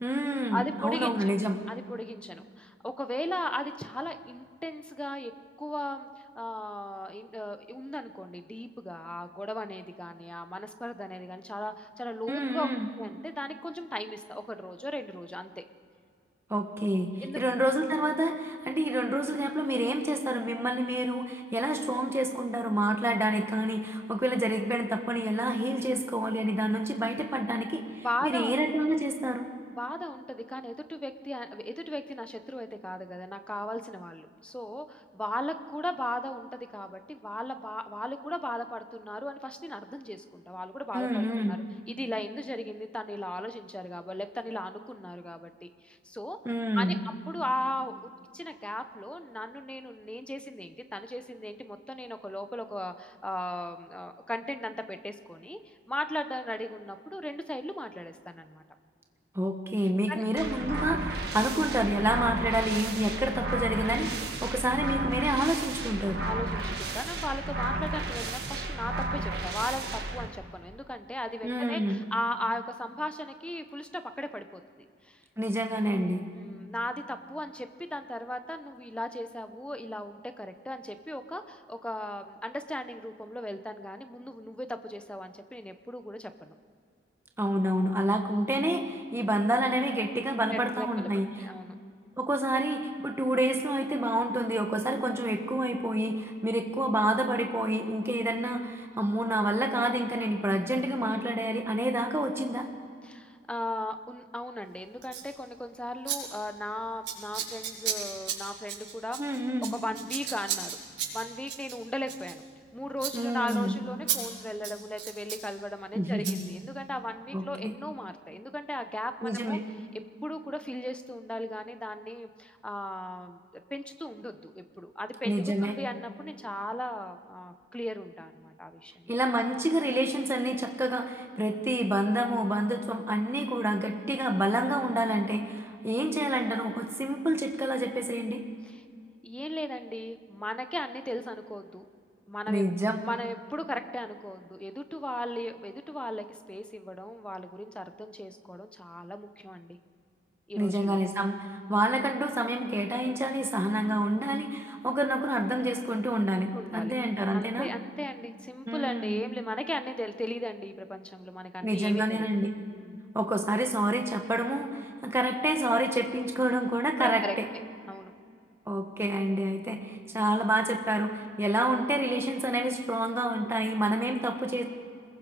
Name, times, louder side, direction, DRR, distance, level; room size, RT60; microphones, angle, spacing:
voice 1, 0.0-1.6 12.3-12.9 16.5-17.1 17.3-29.5 40.9-41.6 46.4-47.0 59.3-66.2 71.4-72.0 75.4-76.2 87.4-91.5 92.2-102.7 109.2-109.7 113.1-113.8 115.9-116.4 117.3-117.7 119.2-119.6 125.2-125.7 129.1-138.4 142.5-143.0 150.6-157.7 158.6-159.2 161.6-162.5 163.1-167.5 168.7-174.6, right 1 dB, 15° right, 4 dB, 1.5 m, -28 dB
voice 2, 0.5-1.3 1.7-5.3 5.6-12.7 13.0-15.6 17.2-17.4 28.0-28.6 29.7-41.6 41.9-46.4 46.8-47.0 47.3-58.6 60.1-60.2 66.2-74.6 75.0-75.2 76.4-86.5 90.5-91.7 103.0-109.2 109.7-110.7 111.1-112.4 112.7-119.6 120.2-123.4 123.7-129.1 138.6-138.8 139.2-141.9 142.3-142.6 143.0-149.8 150.5-151.0 156.5-156.9 157.3-162.3 162.7-163.0 167.0-167.4 167.9-168.1, left 1 dB, 5° left, 9 dB, 0.8 m, -37 dB
sound 1, 60.4-70.3, right 2 dB, 60° right, 2.1 m, -33 dB
Scissors, 105.0-105.3 106.0-106.2 106.4-106.7 107.0-112.7 113.0-113.2 113.5-113.6 114.1-114.2 114.5-115.4 116.2-116.4, right 9 dB, 85° right, 4.6 m, -34 dB
26.0 x 21.5 x 4.9 m, 2.2 s
head